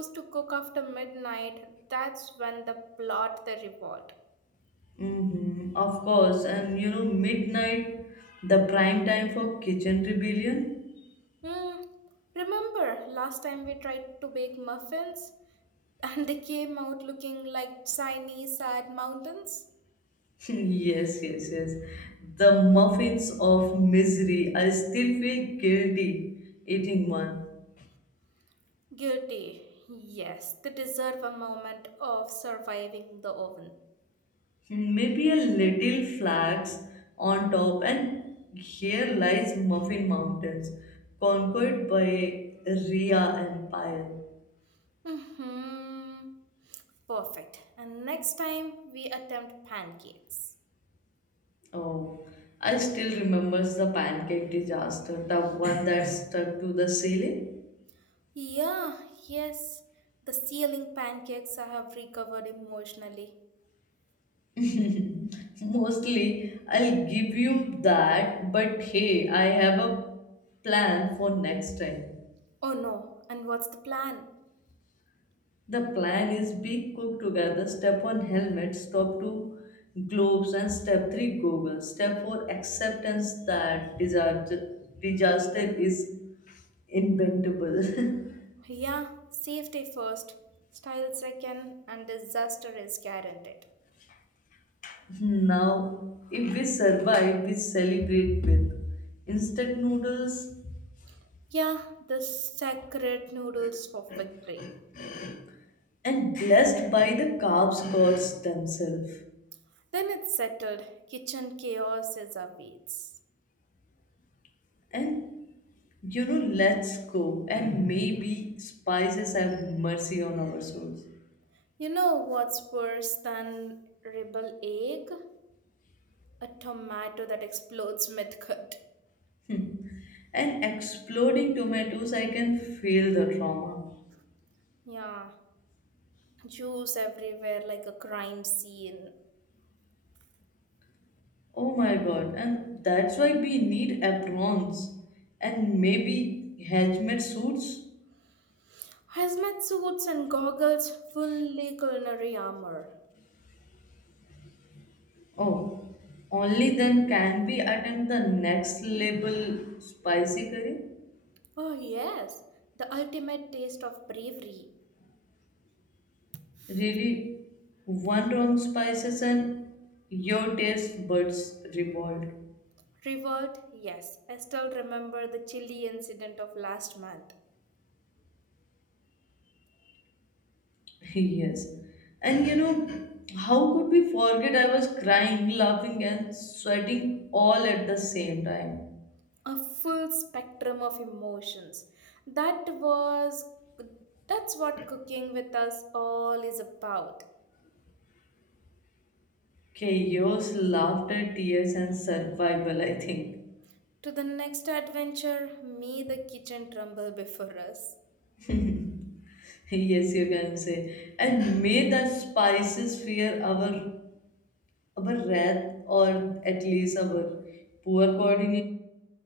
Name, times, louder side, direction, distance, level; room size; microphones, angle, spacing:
voice 1, 0.0-4.0 11.4-11.8 12.4-15.3 16.0-19.6 28.9-29.6 29.9-33.7 45.0-46.3 47.1-50.1 58.4-59.6 60.3-63.4 72.6-74.3 88.6-89.1 89.4-90.2 90.8-93.6 101.5-104.7 109.9-112.8 121.8-123.8 124.0-125.2 126.4-128.7 134.9-135.3 136.4-139.1 148.7-152.9 161.6-162.3 162.8-164.7 166.6-166.8 173.0-177.2 189.4-193.4 193.8-193.9 194.3-197.1 204.0-207.8, right 5 dB, 70° right, 0.5 m, -33 dB
voice 2, 5.0-10.8 20.4-26.3 26.7-27.5 34.7-36.8 37.2-38.3 38.5-40.8 41.2-44.2 51.7-52.2 52.6-57.5 64.6-70.2 70.6-72.2 75.7-79.6 80.0-84.8 85.0-86.1 86.9-88.3 94.8-96.0 96.3-98.9 99.3-100.5 104.1-104.2 104.6-104.7 105.0-105.4 106.0-109.2 114.9-115.3 116.0-121.0 129.5-129.9 130.3-133.9 141.6-144.9 145.4-147.8 155.4-155.8 156.3-159.7 160.0-160.9 166.7-167.3 167.9-169.6 170.1-172.4 181.0-181.8 182.2-188.9 199.8-203.4 208.4-209.0 209.4-214.0 215.0-217.5 217.9-218.6, left 1 dB, 45° left, 0.6 m, -26 dB
6.3 x 4.3 x 4.5 m
head